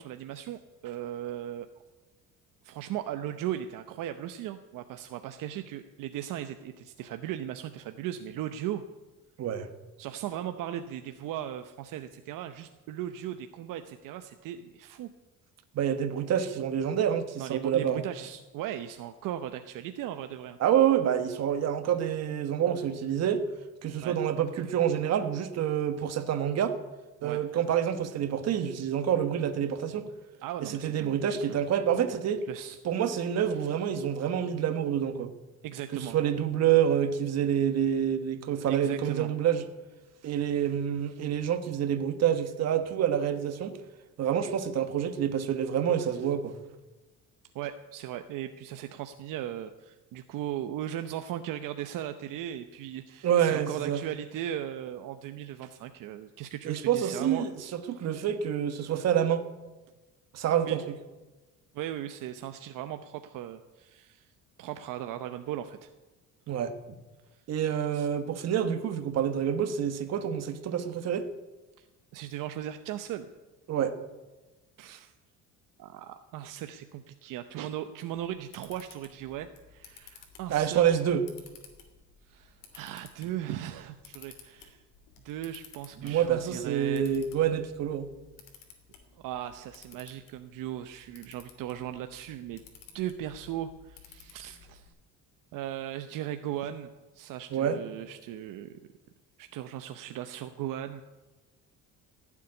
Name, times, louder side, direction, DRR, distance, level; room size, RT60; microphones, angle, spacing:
voice 1, 0.0-1.7 2.6-8.8 10.0-15.1 17.4-20.6 24.0-24.1 27.2-27.4 30.4-31.2 32.5-32.8 35.6-36.2 38.7-39.3 47.5-57.4 57.9-58.1 60.7-60.8 61.7-64.3 64.6-65.9 67.3-67.4 67.9-68.1 71.8-71.9 72.1-73.3 74.8-75.1 75.8-80.9 82.3-84.8 85.2-87.0 89.1-92.6 92.9-94.9 95.5-98.7 99.4-101.0, right 11 dB, 65° right, 8 dB, 0.9 m, -37 dB
voice 2, 15.7-18.0 20.6-23.4 23.8-26.8 27.2-30.1 30.6-32.4 32.8-35.3 35.9-39.7 40.2-43.7 44.2-46.6 53.2-54.0 56.6-59.4 60.3-60.8 66.5-66.7 67.5-71.3 73.7-73.9 74.9-75.0 80.5-81.2 86.0-88.1 97.5-97.8, right 9 dB, 50° right, 9 dB, 1.3 m, -27 dB
Camera, 78.2-94.9, left 6 dB, 65° left, 3.1 m, -55 dB
16.0 x 7.5 x 9.7 m, 1.2 s
cardioid pair, 140°, 34 cm